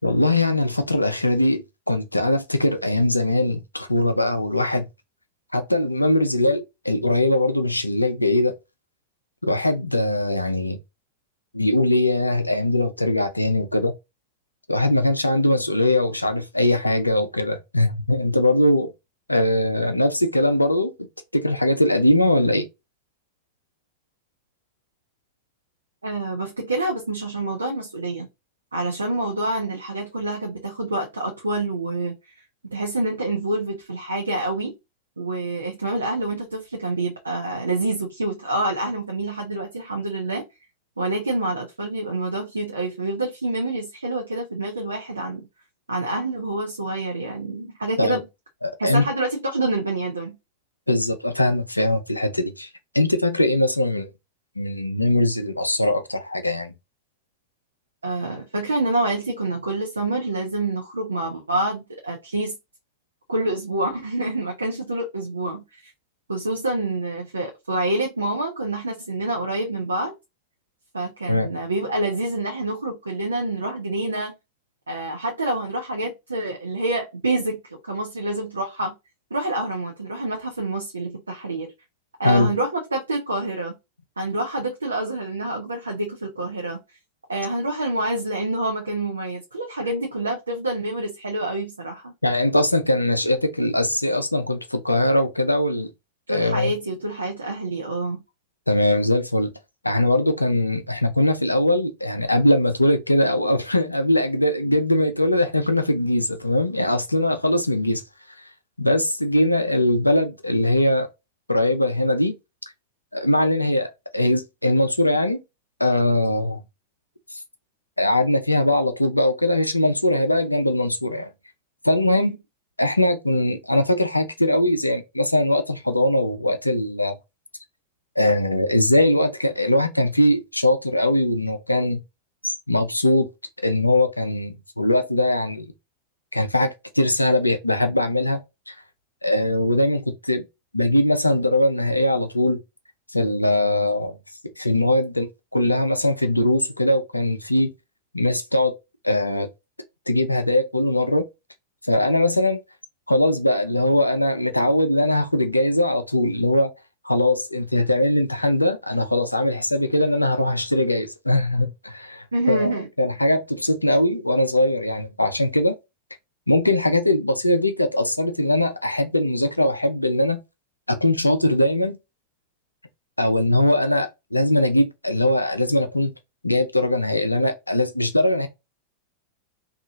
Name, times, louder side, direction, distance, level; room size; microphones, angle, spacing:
voice 1, 0.0-4.8 5.5-8.6 9.4-10.8 11.5-13.9 14.7-18.9 19.3-20.9 21.3-22.7 48.0-48.2 48.6-49.0 50.9-52.7 52.9-54.1 54.6-56.7 71.3-71.5 82.2-82.5 92.2-95.9 96.3-96.7 98.7-99.5 99.8-108.0 108.8-111.1 111.5-112.4 113.1-115.4 115.8-116.6 118.0-121.3 121.8-122.3 122.8-127.2 128.2-132.0 132.4-133.3 133.6-135.7 136.3-138.4 138.7-138.8 139.2-140.4 140.7-142.6 143.1-144.1 144.6-147.7 148.1-148.8 149.0-149.5 150.1-151.3 151.8-152.6 153.1-156.7 157.0-162.7 163.0-165.8 166.5-170.4 170.9-172.0 173.2-176.1 176.4-178.5, left 1 dB, 85° left, 0.4 m, -21 dB
voice 2, 26.0-28.3 28.7-32.2 32.7-34.7 35.2-40.4 41.0-45.5 45.9-48.2 48.8-50.4 58.0-62.6 63.3-65.9 66.3-70.1 70.9-74.4 74.9-78.9 79.3-81.7 82.2-83.8 84.2-86.8 87.3-92.1 96.3-98.2 122.2-122.4 162.3-162.9, right 2 dB, 75° right, 0.6 m, -27 dB
2.8 x 2.4 x 2.5 m
figure-of-eight pair, 90°, 0 cm